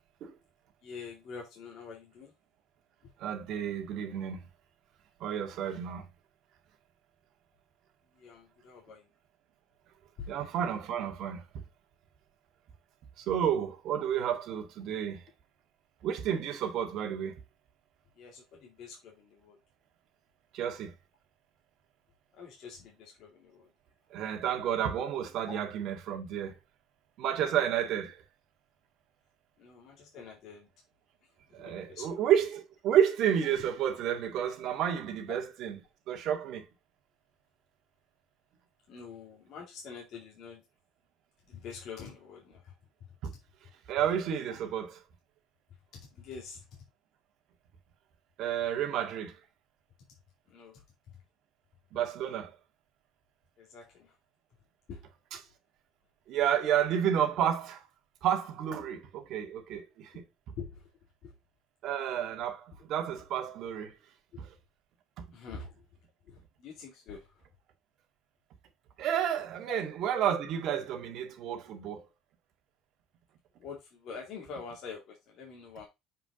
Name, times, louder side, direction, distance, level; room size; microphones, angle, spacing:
voice 1, 0.8-2.3 3.0-3.1 8.1-9.1 10.2-10.3 18.1-19.6 22.3-23.7 25.5-25.6 29.6-30.7 31.2-31.3 31.6-32.2 38.9-40.6 41.5-42.7 43.2-43.4 45.9-46.8 50.5-51.2 53.6-54.1 54.9-55.1 60.1-60.2 60.6-60.9 61.2-61.3 64.3-64.4 65.3-65.9 66.3-67.4 69.7-69.8 73.6-75.9, left 5 dB, 50° left, 2.3 m, -46 dB
voice 2, 3.2-4.5 5.2-6.1 10.3-11.4 13.2-15.2 16.0-17.3 20.5-20.9 24.1-26.6 27.2-28.2 31.5-35.8 36.1-36.7 43.9-44.9 48.4-49.4 51.9-52.5 56.3-57.8 58.2-60.2 61.8-63.9 65.2-65.3 69.0-72.0, right 9 dB, 50° right, 1.9 m, -31 dB
7.3 x 4.9 x 3.6 m
cardioid pair, 165°, 0 cm